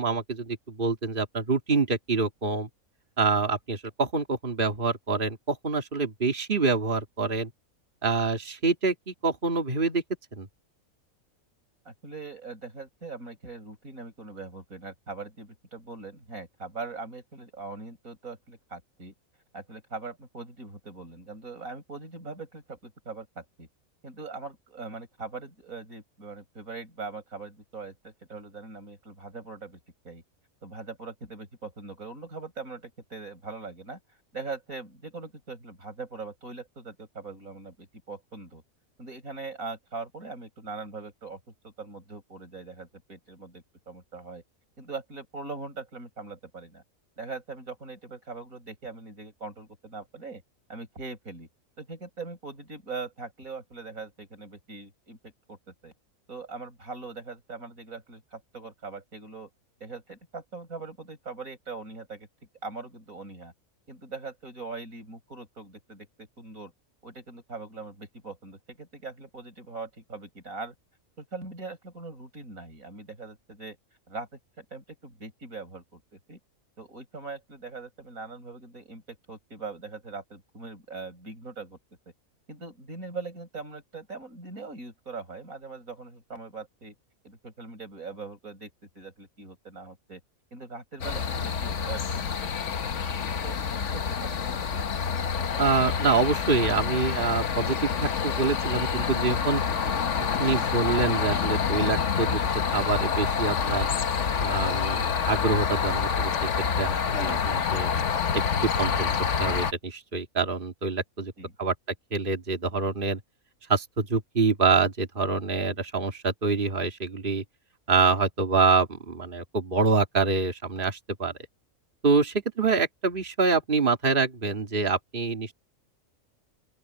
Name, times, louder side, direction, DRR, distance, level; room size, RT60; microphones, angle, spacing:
voice 1, 0.0-2.7 3.2-7.5 8.0-10.0 10.4-10.5 95.6-99.6 100.1-102.4 102.7-103.9 104.4-105.0 105.3-106.5 106.8-107.9 108.8-109.1 109.4-111.3 111.6-111.7 112.1-113.2 113.7-117.4 117.9-121.3 122.0-125.5, right 4 dB, 35° right, 2.5 m, -26 dB
voice 2, 11.9-19.1 19.5-23.7 24.0-29.8 30.0-30.2 30.6-34.0 34.3-38.6 39.0-44.4 44.8-46.8 47.2-50.4 50.7-51.5 51.8-55.9 56.3-59.5 59.8-62.3 62.6-63.5 63.9-66.7 67.0-70.7 71.2-73.8 74.1-76.4 76.8-81.8 82.5-87.0 87.2-90.2 90.5-92.3 92.6-93.1 93.4-95.1 111.4-111.5, right 3 dB, 70° right, 7.7 m, -41 dB
sound 1, 91.0-109.7, left 6 dB, 60° left, 1.4 m, -27 dB
open air
omnidirectional pair, 1.5 m